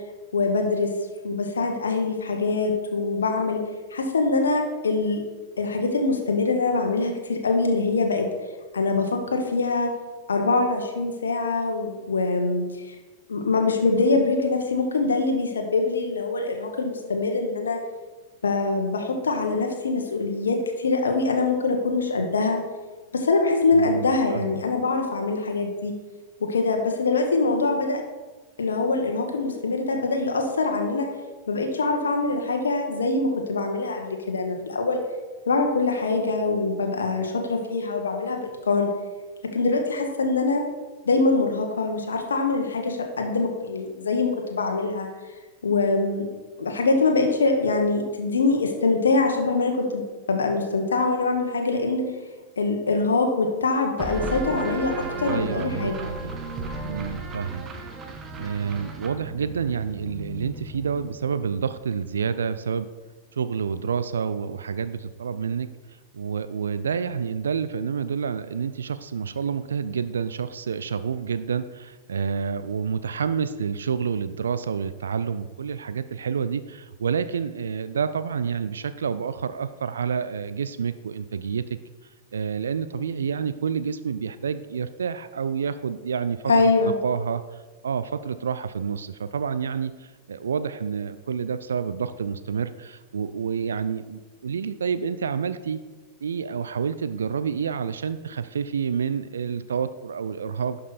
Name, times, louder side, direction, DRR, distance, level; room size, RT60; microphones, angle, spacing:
voice 1, 0.3-0.9 1.2-3.6 3.9-5.2 5.6-8.3 8.7-9.9 10.3-12.7 13.3-17.8 18.4-22.6 23.1-25.9 26.4-28.0 28.6-31.1 31.5-35.0 35.5-38.9 39.5-40.6 41.1-45.1 45.6-46.3 46.6-50.0 50.3-52.0 52.6-54.9 55.2-56.0 86.5-87.0, left 3 dB, 75° left, 3 dB, 1.2 m, -24 dB
voice 2, 23.7-24.6 55.2-56.3 56.8-57.7 58.4-62.9 63.3-65.7 66.1-81.8 82.3-95.8 96.2-100.8, right 6 dB, 70° right, 13 dB, 0.4 m, -29 dB
sound 1, 54.0-61.3, right 3 dB, 25° right, 1.2 m, -34 dB
11.5 x 5.4 x 4.1 m, 1.3 s
figure-of-eight pair, 95°, 0 cm